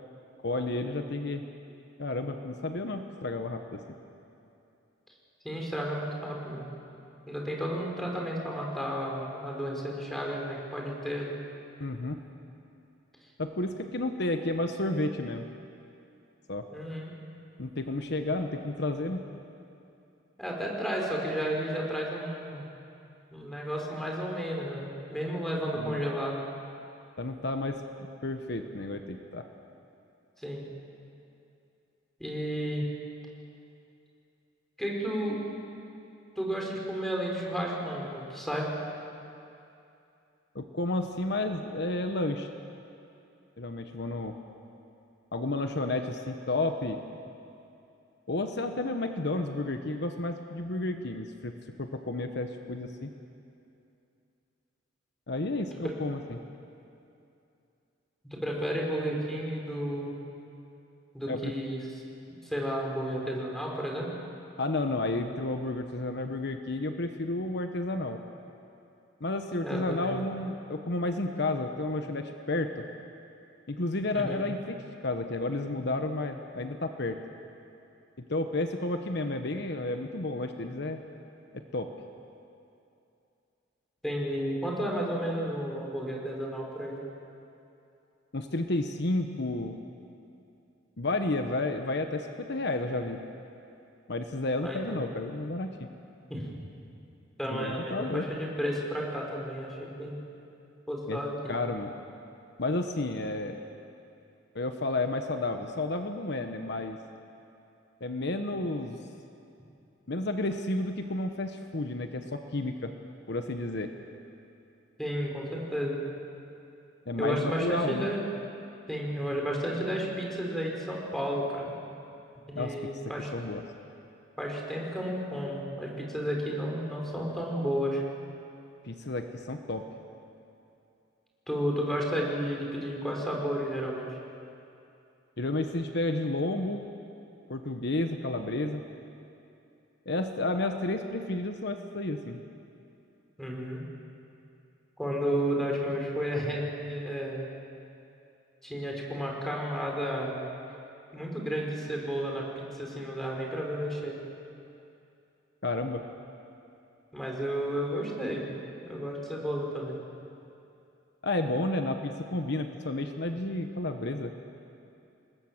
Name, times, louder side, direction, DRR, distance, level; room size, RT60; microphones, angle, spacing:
voice 1, 0.4-1.4 2.0-3.8 11.8-12.2 13.4-15.4 16.5-16.7 17.6-19.3 25.7-26.0 27.2-27.8 28.2-29.5 40.5-42.5 43.6-44.4 45.3-47.0 48.3-53.1 55.3-56.4 61.3-61.5 64.6-68.2 69.2-72.8 73.7-74.8 75.0-77.2 78.3-81.0 81.5-81.9 88.3-89.8 91.0-93.2 94.1-95.9 97.5-98.3 101.1-101.2 101.5-101.9 102.6-103.6 104.5-107.0 108.0-109.0 110.1-112.9 113.3-113.9 117.1-118.1 122.5-122.9 123.3-123.6 128.8-129.9 135.4-136.9 137.5-138.8 140.1-142.4 155.6-156.0 161.2-164.3, left 2 dB, 65° left, 6 dB, 1.2 m, -31 dB
voice 2, 5.4-6.7 7.3-11.4 16.7-17.1 20.4-22.7 23.3-26.4 30.4-30.7 32.2-32.8 34.8-35.4 36.4-38.7 55.8-55.9 58.2-60.1 61.1-61.8 62.4-64.1 69.6-70.2 74.1-74.4 84.0-87.0 94.6-95.0 96.3-96.4 97.4-100.2 100.9-101.5 115.0-116.0 117.2-118.2 118.9-121.7 122.5-123.3 124.4-128.0 131.5-134.2 143.4-143.9 145.0-147.5 148.6-150.5 151.1-154.2 157.1-159.9, equal, ahead, -2 dB, 4.6 m, -32 dB
27.5 x 20.5 x 7.4 m, 2.7 s
head